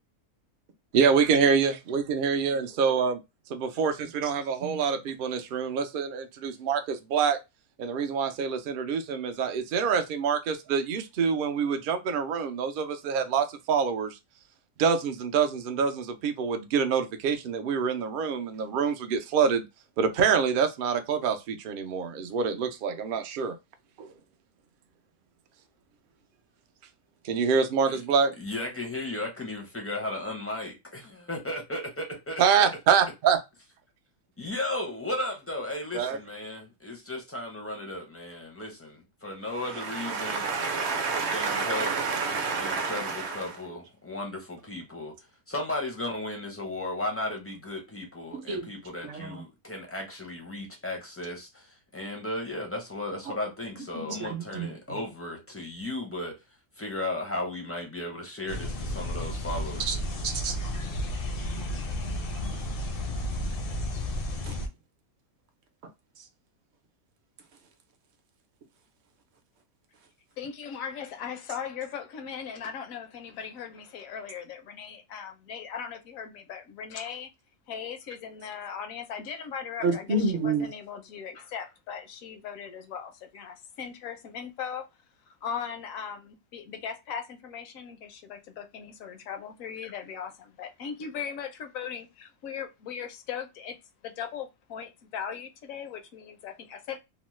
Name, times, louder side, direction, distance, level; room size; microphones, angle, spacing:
voice 1, 0.9-3.2 3.5-7.4 7.8-14.1 14.8-19.7 20.0-23.5 24.0-24.1 27.2-28.3 32.4-33.4 35.9-36.2, right 6 dB, 75° right, 0.4 m, -26 dB
voice 2, 28.4-32.7 34.4-40.5 41.3-41.9 42.6-45.2 45.5-56.4 56.8-59.8, left 1 dB, 20° left, 0.4 m, -35 dB
voice 3, 39.5-43.6 48.3-48.7 49.0-49.4 53.2-53.3 53.9-55.0 59.9-60.0 60.2-60.5 62.5-62.6 64.4-64.6 66.2-66.3 79.8-80.7, right 4 dB, 60° right, 0.8 m, -30 dB
sound 1, 58.5-64.7, left 1 dB, 55° left, 0.7 m, -32 dB
voice 4, 70.4-77.3 77.7-80.1 80.4-84.9 85.4-93.8 94.0-97.0, left 7 dB, 75° left, 1.0 m, -38 dB
3.0 x 2.0 x 3.0 m
omnidirectional pair, 1.5 m